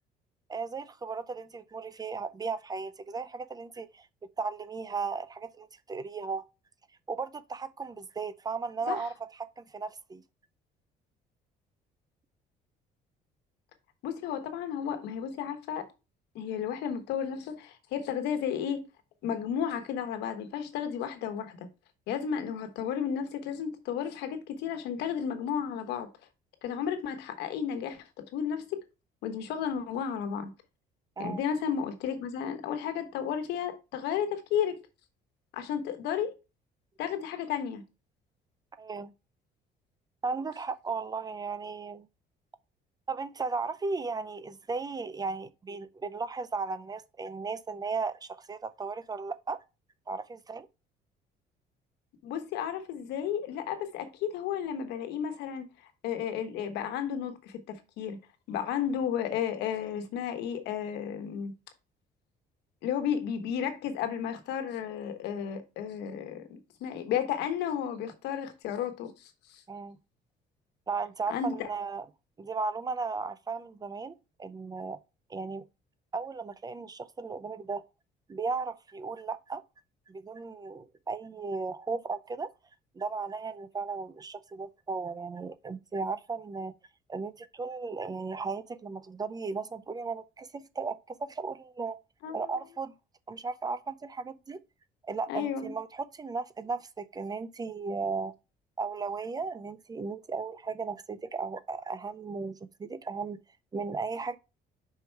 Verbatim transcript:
آه، زي الخبرات اللي انت بتمري فيها بيها في حياتك، زي الحاجات اللي انت بتتعلميها، الحاجات اللي انت بتقريها. وبرضو التحكم بالذات، فاهمة ان انا اعرف صح. اتحكم في نفسي. بصي هو طبعا هو ما هي بصي عارفه، هي الواحد لما بتطور نفسه هي بتاخديها زي ايه، مجموعه كده على بعض، ما ينفعش تاخدي واحده وواحده. لازم لو هتطوري من نفسك لازم تتطوري في حاجات كتير عشان تاخدي المجموعه على بعض. لكن عمرك ما هتحققي نجاح في تطوير نفسك وانت مش واخده المجموعه على بعض. يعني اه. زي مثلا ما قلت لك، مثلا اول حاجه تطوري فيها تغيري تفكيرك عشان تقدري تاخدي حاجه تانية. ايوه، عندك حق والله يعني. طب انت هتعرفي يعني ازاي يعني بي- بنلاحظ على الناس الناس ان هي شخصيتها اتطورت ولا لأ؟ تعرفي ازاي؟ بصي اعرف ازاي؟ لا بس اكيد هو لما بلاقيه مثلا آه، آه، آه، بقى عنده نضج في التفكير، بقى عنده آه، آه، اسمها ايه، آه، اللي هو بي بي بيركز قبل ما يختار، آه، آه، آه، اسمها ايه، بيتأنى وهو بيختار اختياراته. مم. لا، انت عارفة ان عند دي معلومة انا عارفاها من زمان، ان يعني اول لما تلاقي ان الشخص اللي قدامك ده بيعرف يقول لأ بدون اي خوف او كده، ده معناها ان فعلا الشخص ده اتطور. يعني انت عارفة ان ان انت طول يعني حياتك لما تفضلي مثلا تقولي انا اتكسفت اتكسفت اقول ارفض، مش عارفة، عارفة انت الحاجات دي. لا، انت ايوه. لما بتحطي لنف- لنفسك ان انت أولوية، إن أنت إن أنت أول حاجة نفسيتك أو أهم، وشخصيتك أهم من أي حاجة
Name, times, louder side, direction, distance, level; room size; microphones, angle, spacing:
voice 1, 0.5-4.1 4.4-6.4 7.1-9.1 9.4-10.2 31.2-31.4 38.8-39.1 40.2-42.1 43.1-49.6 50.1-50.7 69.7-70.0 70.9-72.1 72.4-75.0 75.3-75.6 76.1-77.8 78.3-79.6 80.1-82.5 83.0-86.7 87.1-92.0 92.3-92.9 93.3-94.6 95.0-98.3 98.8-102.5 102.8-103.4 103.7-104.4, right 4 dB, 25° right, 0.5 m, -35 dB
voice 2, 14.0-15.9 16.3-18.8 19.2-21.7 22.1-26.1 26.6-28.8 29.2-30.5 31.2-34.8 35.5-36.3 37.0-37.8 52.2-58.2 58.5-61.5 62.8-69.6 71.3-71.7 92.2-92.4 95.3-95.7, left 8 dB, 85° left, 1.2 m, -33 dB
5.5 x 4.5 x 4.5 m
cardioid pair, 110°, 17 cm